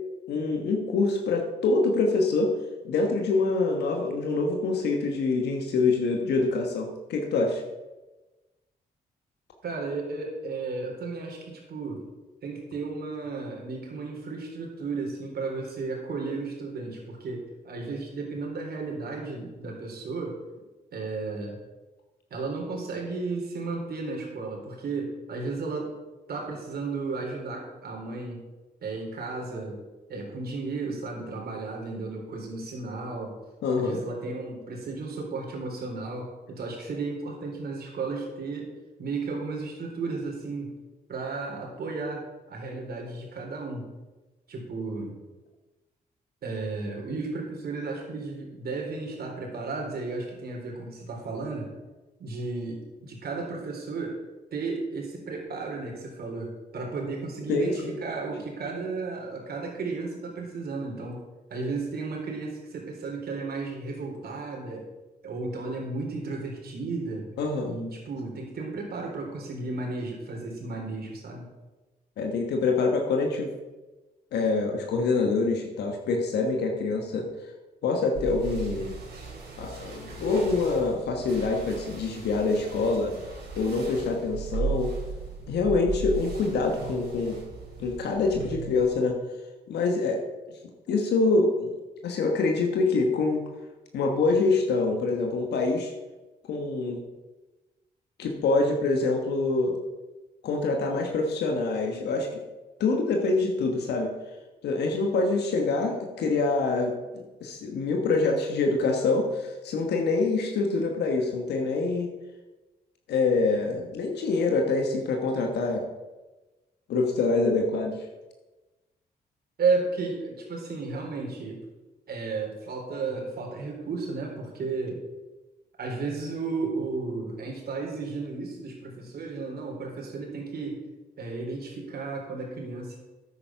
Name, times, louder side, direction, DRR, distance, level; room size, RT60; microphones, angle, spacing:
voice 1, 0.3-2.5 2.8-7.6 33.6-34.0 57.5-57.9 67.4-67.7 72.2-73.5 74.3-77.3 77.8-78.9 79.6-83.1 83.5-84.9 85.5-87.4 87.8-89.2 89.7-90.2 90.5-90.6 90.9-91.7 92.0-93.4 93.9-95.9 96.5-97.0 98.2-99.8 100.4-102.4 102.8-104.1 104.6-112.1 113.1-115.8 116.9-118.0, left 3 dB, 85° left, 2 dB, 1.3 m, -25 dB
voice 2, 9.6-12.1 12.4-20.4 20.9-21.6 22.3-25.9 26.3-28.4 28.8-29.8 30.1-33.3 33.8-38.7 39.0-40.7 41.1-43.9 44.5-45.2 46.4-51.7 52.2-54.2 54.5-61.2 61.5-64.9 65.2-67.3 67.6-71.5 119.6-121.6 122.1-125.0 125.8-130.8 131.2-133.0, right 3 dB, 65° right, -1 dB, 3.7 m, -33 dB
sound 1, 78.2-88.9, right 5 dB, 85° right, 4.0 m, -37 dB
9.8 x 8.5 x 5.8 m, 1.2 s
cardioid pair, 60°, 17 cm